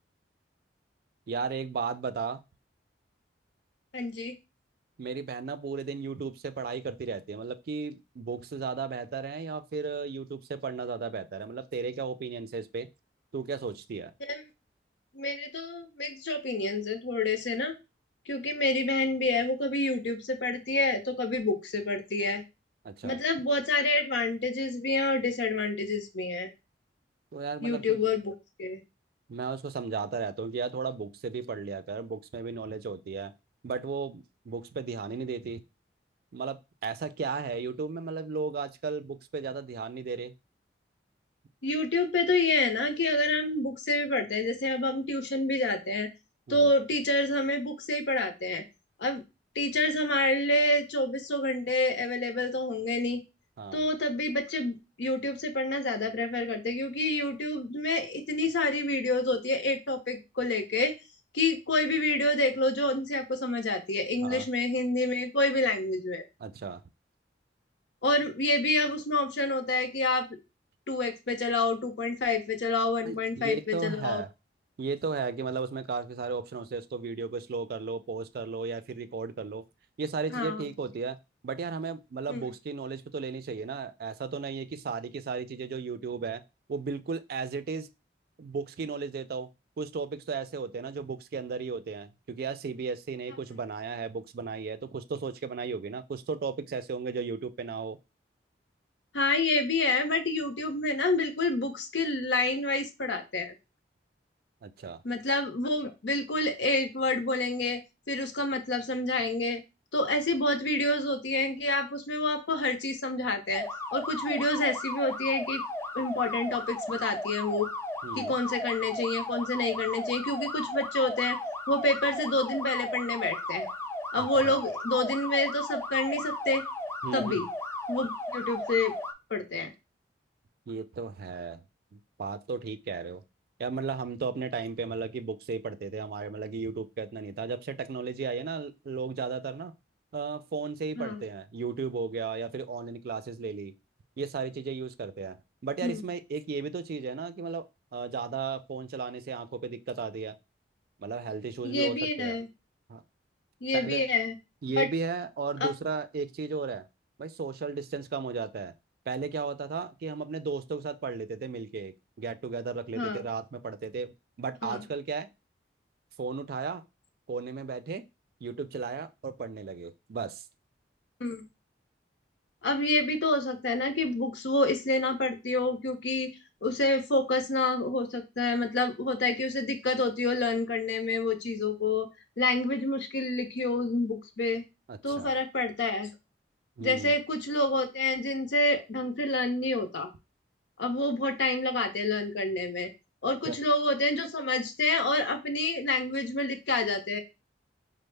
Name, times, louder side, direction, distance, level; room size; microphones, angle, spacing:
voice 1, 1.3-2.4 5.0-12.9 13.3-14.1 22.8-23.2 27.3-28.0 29.3-33.3 33.6-35.6 36.3-40.3 46.5-46.7 53.6-53.8 64.2-64.5 66.4-66.8 73.0-74.3 74.8-79.6 80.0-81.2 81.4-86.4 86.7-87.9 88.4-89.5 89.8-98.0 104.6-105.0 118.0-118.3 124.2-124.6 127.0-127.5 130.7-131.6 131.9-133.2 133.6-139.7 140.1-143.7 144.2-147.7 147.9-150.4 151.0-152.4 152.9-153.0 153.7-154.0 154.6-156.9 157.2-158.7 159.1-164.1 164.4-165.3 166.2-166.8 167.3-168.0 168.4-170.4 184.9-185.3 186.8-187.1 193.5-193.6, right 5 dB, 55° right, 0.3 m, -35 dB
voice 2, 3.9-4.3 14.3-14.4 15.1-17.7 18.3-22.4 23.0-26.5 27.6-28.8 41.6-46.1 46.5-48.6 49.0-49.2 49.6-53.2 53.7-60.9 61.3-66.2 68.0-70.4 70.9-74.2 80.3-80.7 82.3-82.4 99.1-103.5 105.0-107.8 108.1-109.6 109.9-115.6 115.9-117.7 118.2-121.4 121.7-123.7 124.1-126.6 127.1-127.5 127.9-129.0 129.3-129.7 141.0-141.2 145.8-146.0 151.6-152.5 153.6-154.3 154.8-154.9 155.6-155.7 163.0-163.2 164.6-164.8 171.2-171.5 172.6-176.3 176.6-182.1 182.4-184.6 185.0-186.1 186.8-190.1 190.8-192.9 193.2-197.2, left 2 dB, 75° left, 0.7 m, -28 dB
sound 1, 113.5-129.1, left 2 dB, 15° left, 0.4 m, -35 dB
5.1 x 2.0 x 3.2 m
head